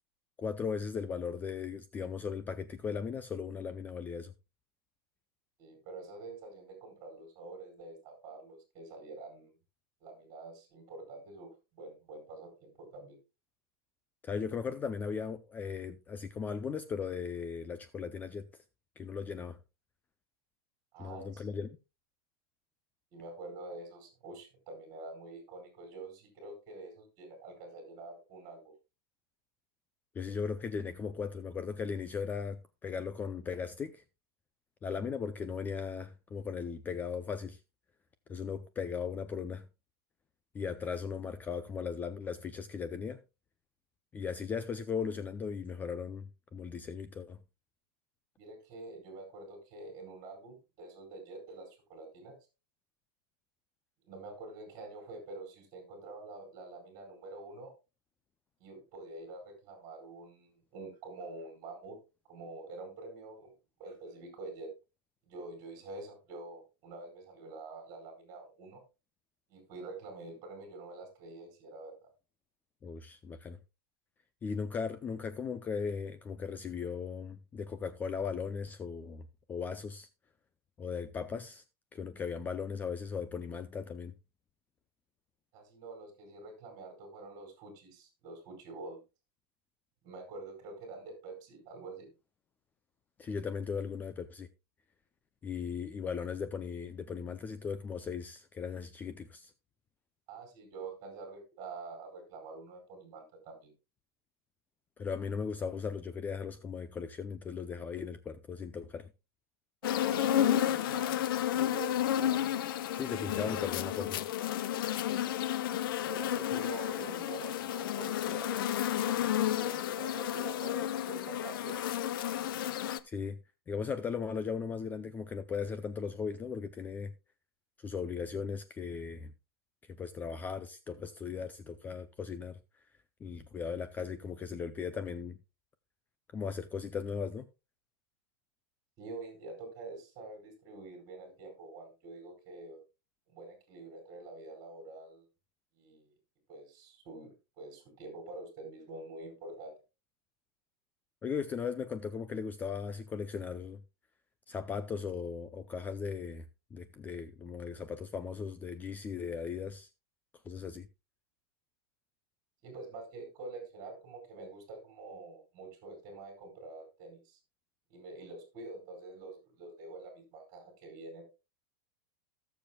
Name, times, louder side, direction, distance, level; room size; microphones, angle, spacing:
voice 1, 0.4-4.3 14.2-18.5 19.0-19.6 21.0-21.7 30.2-34.0 34.8-37.6 38.3-39.6 40.5-43.2 44.1-47.4 72.8-73.6 74.4-79.2 79.5-80.1 80.8-81.6 81.9-84.1 93.2-94.5 95.4-99.5 105.0-109.1 112.9-114.2 123.0-123.4 123.7-127.1 127.8-129.3 130.0-132.6 133.2-135.4 136.3-137.4 151.2-153.8 154.5-156.4 156.7-159.9 160.5-160.9, left 6 dB, 15° left, 0.4 m, -37 dB
voice 2, 5.6-9.5 10.0-11.5 11.7-13.2 20.9-21.5 23.1-28.7 48.4-52.4 54.1-57.7 58.6-62.0 62.3-63.5 63.8-64.7 65.3-68.8 69.5-72.1 85.5-89.0 90.0-92.1 100.3-103.7 109.8-111.3 111.5-112.4 115.7-121.8 139.0-142.8 143.3-145.2 145.8-146.1 146.5-149.7 162.6-167.4 167.9-171.2, right 2 dB, 30° right, 4.4 m, -46 dB
sound 1, 109.8-123.0, left 11 dB, 65° left, 0.8 m, -32 dB
18.5 x 7.0 x 2.3 m
supercardioid pair, 160°, 12 cm